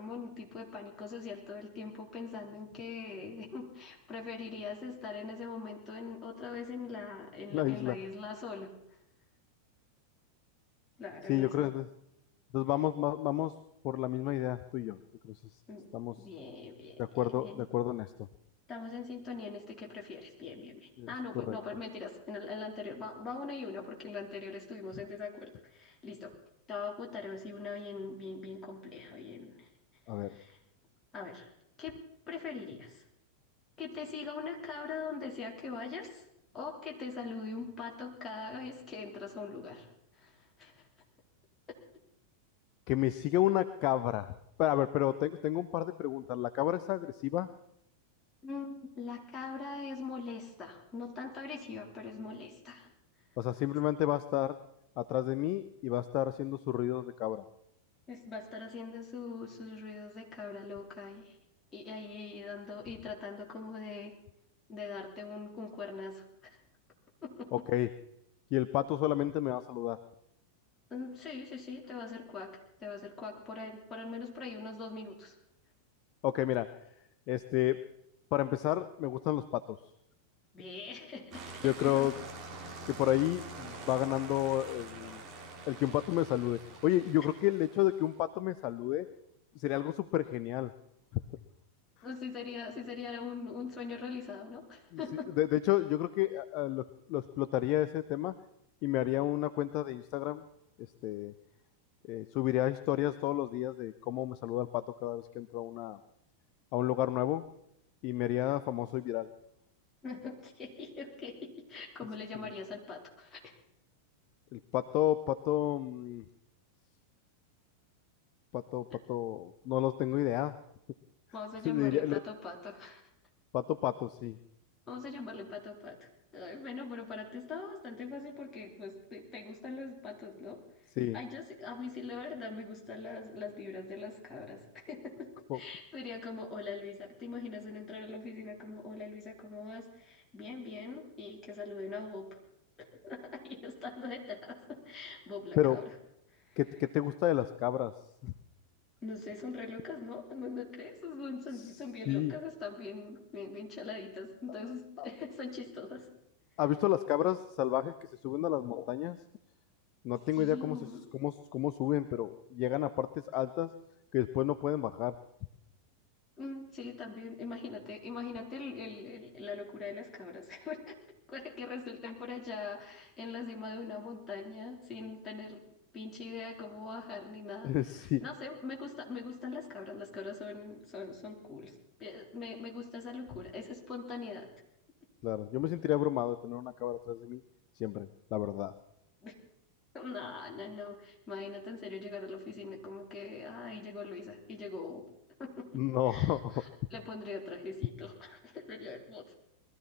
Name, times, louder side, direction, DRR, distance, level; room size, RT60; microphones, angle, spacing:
voice 1, 0.0-8.7 11.0-11.7 15.7-15.9 16.2-17.6 18.7-26.3 26.7-29.7 30.2-30.6 31.1-31.5 31.8-32.0 32.3-33.0 33.8-36.2 36.5-39.9 40.2-40.8 48.4-52.9 58.1-61.4 61.7-64.1 64.7-66.6 67.2-67.7 70.9-72.5 72.8-75.4 80.5-82.1 92.0-95.3 110.0-113.5 121.3-123.0 124.9-130.6 131.1-142.4 142.8-145.8 146.5-146.6 149.0-156.1 160.4-161.0 166.4-171.0 171.3-175.6 175.9-177.8 178.2-181.7 182.0-184.5 189.2-189.3 189.9-195.0 195.4-199.3, left 4 dB, 20° left, -1 dB, 3.9 m, -42 dB
voice 2, 7.5-8.0 11.3-11.9 12.5-13.5 13.8-15.0 15.2-15.4 15.9-16.1 17.0-18.1 21.0-21.1 21.5-21.6 30.1-30.3 42.9-44.3 44.6-47.5 53.4-54.6 55.0-57.4 67.5-67.9 68.5-70.0 76.2-76.7 77.3-77.8 78.3-79.8 81.6-82.1 82.9-85.2 85.7-89.1 89.6-90.7 94.9-95.0 95.4-98.3 98.8-100.4 101.0-101.3 102.1-106.0 106.7-107.5 108.0-109.3 114.5-116.2 118.5-120.6 121.6-122.2 123.5-124.4 131.0-131.2 135.5-135.6 145.6-145.8 146.6-147.9 148.2-148.3 152.1-152.3 155.0-155.1 156.6-157.9 158.2-159.2 160.0-160.8 161.2-163.7 164.1-165.1 177.6-178.2 185.2-187.4 187.8-188.7 195.7-196.6, left 15 dB, 40° left, 13 dB, 0.6 m, -31 dB
sound 1, 81.3-88.2, right 2 dB, 35° right, 3.1 m, -46 dB
21.0 x 14.5 x 4.3 m, 0.77 s
figure-of-eight pair, 90°, 0 cm